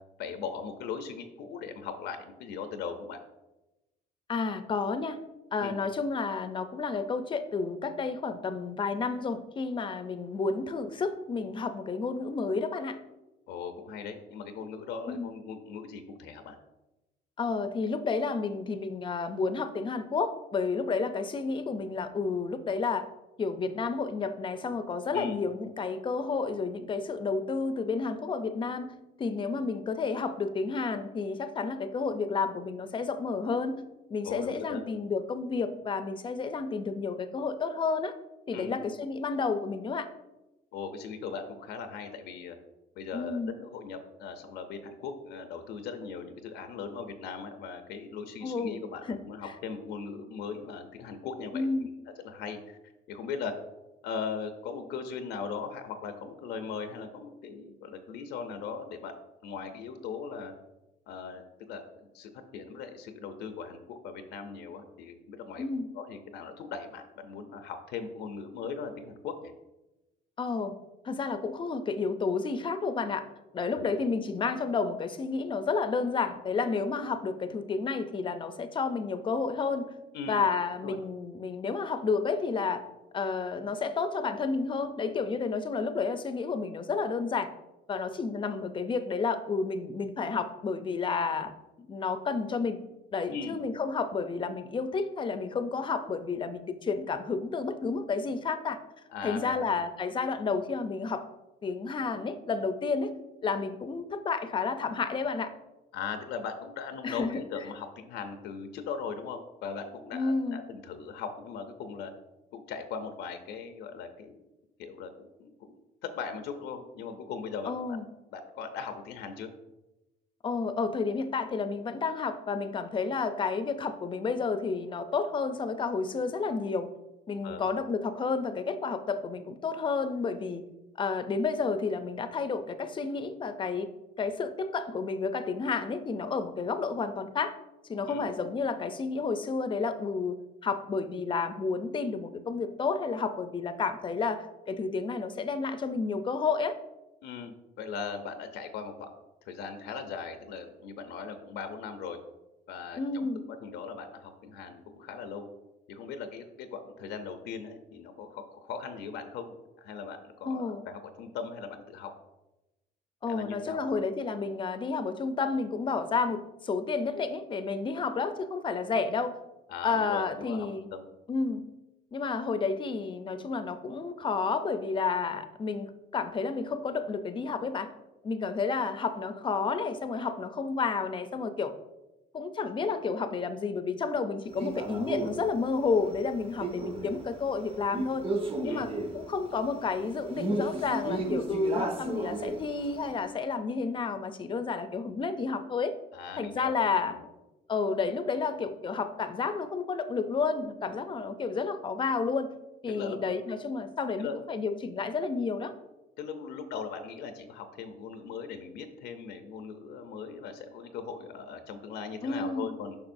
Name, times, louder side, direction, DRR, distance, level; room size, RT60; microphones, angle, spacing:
voice 1, 0.2-3.2 5.6-5.8 13.5-16.6 25.1-25.4 34.2-34.8 38.5-38.8 40.7-42.6 43.0-51.9 52.2-52.8 53.1-53.5 54.0-59.1 59.4-60.5 61.1-61.8 62.1-65.6 65.9-69.5 73.7-73.9 80.1-80.4 80.8-81.0 93.3-93.6 99.1-99.7 105.9-112.1 112.5-114.4 114.8-115.1 115.4-115.5 116.0-118.0 118.3-119.5 127.4-127.6 138.1-138.3 147.2-149.1 149.4-152.2 152.7-153.3 153.6-155.5 155.9-162.1 163.3-164.0 169.7-171.0 188.6-188.9 196.1-196.7 197.1-197.3 202.9-203.3 204.2-204.4 206.2-213.0, left 6 dB, 85° left, 7 dB, 0.7 m, -39 dB
voice 2, 4.3-5.2 5.5-13.0 15.1-15.3 17.4-23.1 23.4-33.8 34.1-38.1 38.5-40.1 43.1-43.5 48.4-48.8 49.1-49.2 51.5-51.9 65.6-65.9 70.4-70.7 71.0-73.2 73.5-80.0 80.3-82.8 83.1-87.5 87.9-91.5 91.8-92.8 93.1-98.8 99.2-101.3 101.6-103.2 103.4-105.5 107.0-107.4 110.1-110.6 117.6-118.0 120.4-126.9 127.3-130.6 131.0-133.9 134.2-137.5 137.9-146.7 153.0-153.4 160.4-160.8 163.2-169.4 169.8-170.9 171.3-171.6 172.1-177.9 178.2-181.7 182.3-188.3 188.6-195.9 196.4-197.2 197.7-202.5 202.8-205.7 212.2-212.7, left 4 dB, 30° left, 10 dB, 0.5 m, -31 dB
Male speech man speaking, 184.6-193.1, right 2 dB, 30° right, 1.1 m, -35 dB
7.0 x 5.5 x 2.6 m, 0.98 s
cardioid pair, 110°, 17 cm